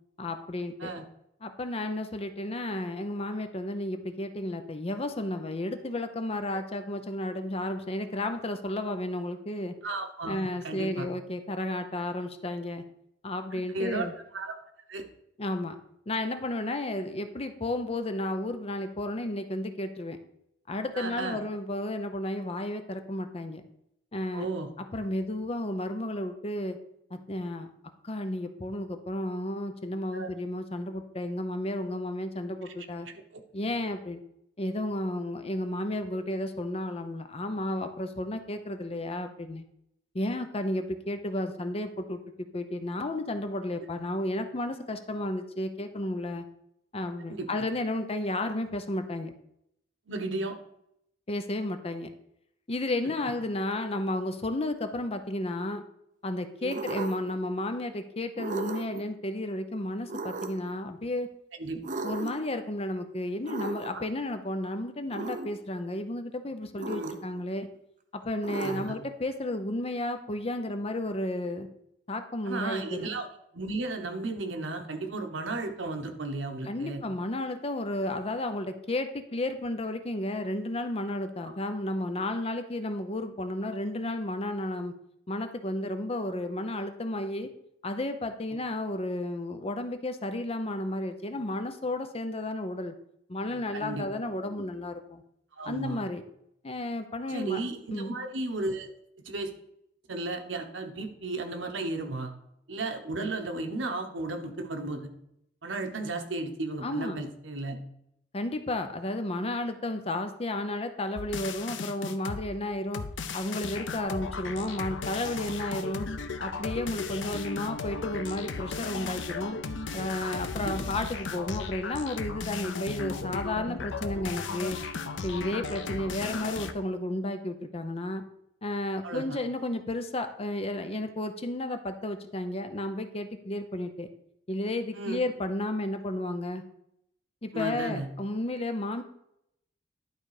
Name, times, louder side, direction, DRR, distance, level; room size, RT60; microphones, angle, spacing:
voice 1, 0.2-0.9 1.4-9.8 10.3-12.8 13.2-14.1 15.4-15.8 16.1-20.2 20.7-23.6 24.1-24.5 24.9-26.8 27.1-27.7 28.0-33.1 33.5-34.2 34.6-39.6 40.1-46.4 46.9-49.3 51.3-52.1 52.7-55.8 56.2-61.3 62.0-67.7 68.1-71.7 72.1-73.1 76.6-84.9 85.3-87.5 87.8-92.9 93.3-95.2 95.6-96.2 96.6-97.6 97.9-98.2 106.8-107.2 108.3-113.0 113.3-116.1 116.4-119.6 119.9-124.8 125.2-128.2 128.6-134.1 134.5-136.6 137.4-139.0, left 1 dB, 35° left, 8 dB, 0.7 m, -32 dB
voice 2, 9.8-11.1 13.7-14.1 14.3-14.6 14.9-15.1 20.9-21.4 24.3-24.7 30.1-30.3 33.0-33.4 47.3-47.5 50.1-50.6 53.0-53.1 56.6-56.8 61.6-61.8 63.9-64.0 66.8-67.2 68.6-68.9 72.4-73.3 73.5-77.0 88.5-88.6 93.7-94.1 95.6-96.0 97.3-98.9 99.2-99.5 100.1-102.3 102.7-105.1 105.6-107.8 120.6-120.7 129.0-129.4 135.0-135.2 137.5-138.1, right 2 dB, 85° right, 5 dB, 1.1 m, -34 dB
sound 1, 56.7-57.4 58.4-59.0 60.1-60.7 61.8-62.5 63.5-64.1 65.1-65.5 66.8-67.4 68.4-69.1, right 3 dB, 45° right, 0.7 m, -36 dB
sound 2, 111.2-112.4 112.9-126.7, left 4 dB, 85° left, 0.6 m, -35 dB
11.0 x 4.0 x 4.9 m, 0.77 s
head